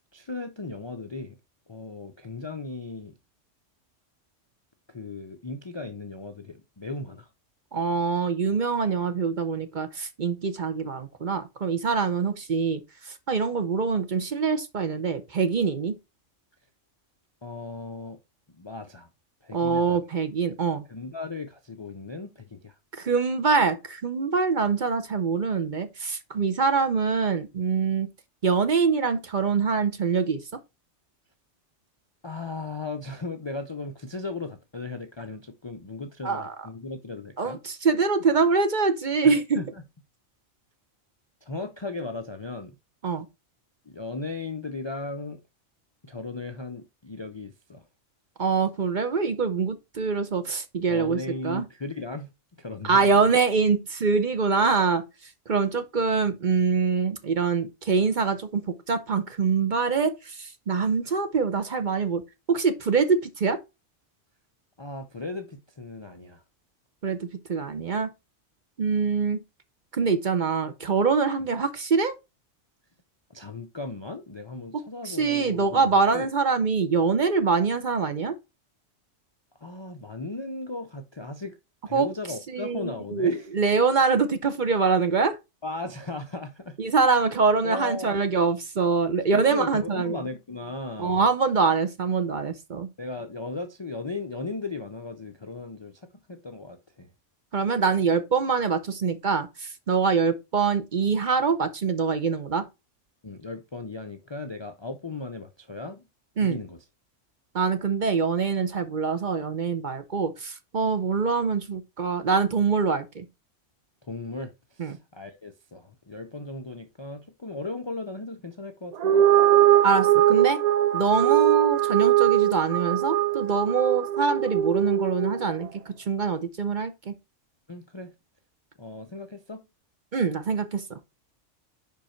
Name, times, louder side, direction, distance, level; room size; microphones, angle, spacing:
voice 1, 0.1-1.4 1.7-3.1 4.9-7.3 17.4-18.2 18.6-19.1 19.4-20.0 20.9-22.8 32.2-37.6 39.2-39.8 41.4-42.8 43.9-45.4 46.0-47.8 50.9-52.3 52.6-53.2 64.8-66.4 73.3-76.3 79.6-81.6 81.9-83.5 85.6-87.2 87.6-88.2 89.3-91.2 93.0-97.1 103.2-106.1 106.4-106.8 114.1-119.3 127.7-128.1 128.8-129.7, left 3 dB, 35° left, 0.4 m, -36 dB
voice 2, 7.7-16.0 19.5-20.8 23.0-28.1 28.4-30.4 36.2-36.5 37.4-39.6 43.0-43.3 48.4-51.2 51.4-51.6 52.8-55.0 55.5-63.6 67.0-68.1 68.8-69.4 69.9-72.2 75.0-78.4 81.9-82.1 82.5-85.4 86.8-90.2 91.0-92.9 97.5-102.7 106.4-106.6 107.5-113.2 114.8-115.0 119.8-120.6 120.9-127.1 130.1-131.0, right 5 dB, 45° right, 0.8 m, -24 dB
sound 1, 118.9-125.5, right 13 dB, 85° right, 0.3 m, -21 dB
5.3 x 5.1 x 4.4 m
omnidirectional pair, 1.3 m